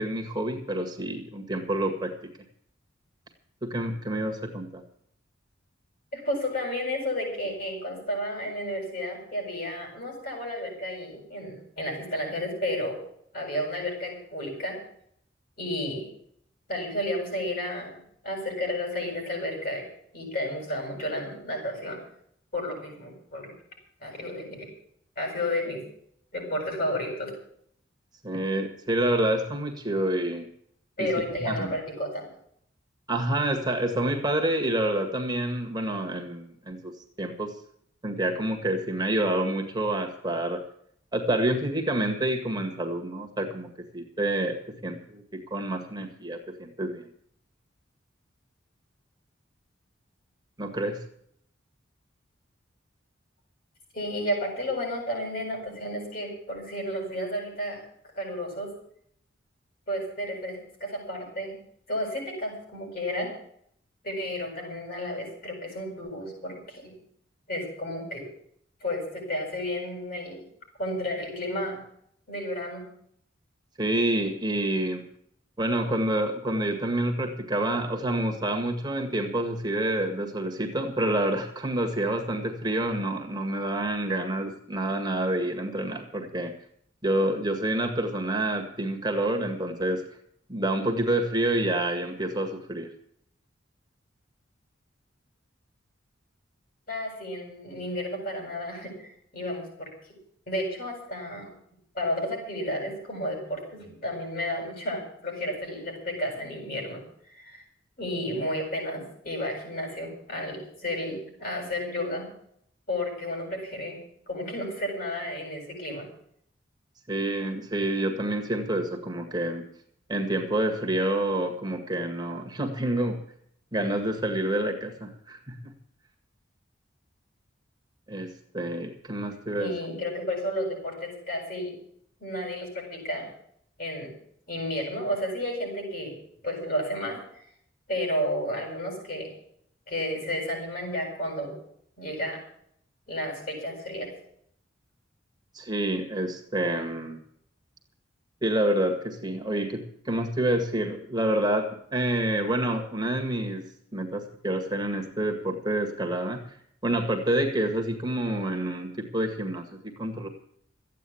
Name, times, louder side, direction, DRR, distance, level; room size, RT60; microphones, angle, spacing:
voice 1, 0.0-2.1 3.6-4.8 28.2-30.5 31.0-31.1 31.4-31.7 33.1-36.9 37.2-37.5 38.0-40.6 41.1-44.6 44.8-47.0 50.6-51.0 73.8-75.0 75.6-86.6 87.0-90.0 90.5-92.9 117.1-119.7 120.1-123.2 123.7-125.6 128.1-128.3 128.5-129.7 145.5-147.2 148.4-153.6 153.9-156.6 156.8-160.3, right 1 dB, 20° right, 4 dB, 1.8 m, -28 dB
voice 2, 6.1-13.0 13.3-14.8 15.6-16.0 16.7-19.8 20.1-22.0 22.5-23.5 24.0-24.7 25.2-25.8 26.3-27.3 31.0-32.3 53.9-57.8 58.2-58.7 59.9-61.6 61.9-63.3 64.0-66.9 67.5-68.2 68.8-70.4 70.8-71.8 72.3-72.8 96.9-99.9 100.5-101.5 101.9-107.0 107.3-107.6 108.0-112.3 112.9-114.0 114.3-116.0 129.6-131.7 132.2-133.3 133.8-134.1 134.5-136.1 136.4-137.4 137.9-139.3 139.9-141.5 142.0-142.4 143.1-144.1, left 1 dB, 45° left, 0 dB, 7.6 m, -32 dB
14.0 x 9.4 x 8.6 m, 0.67 s
head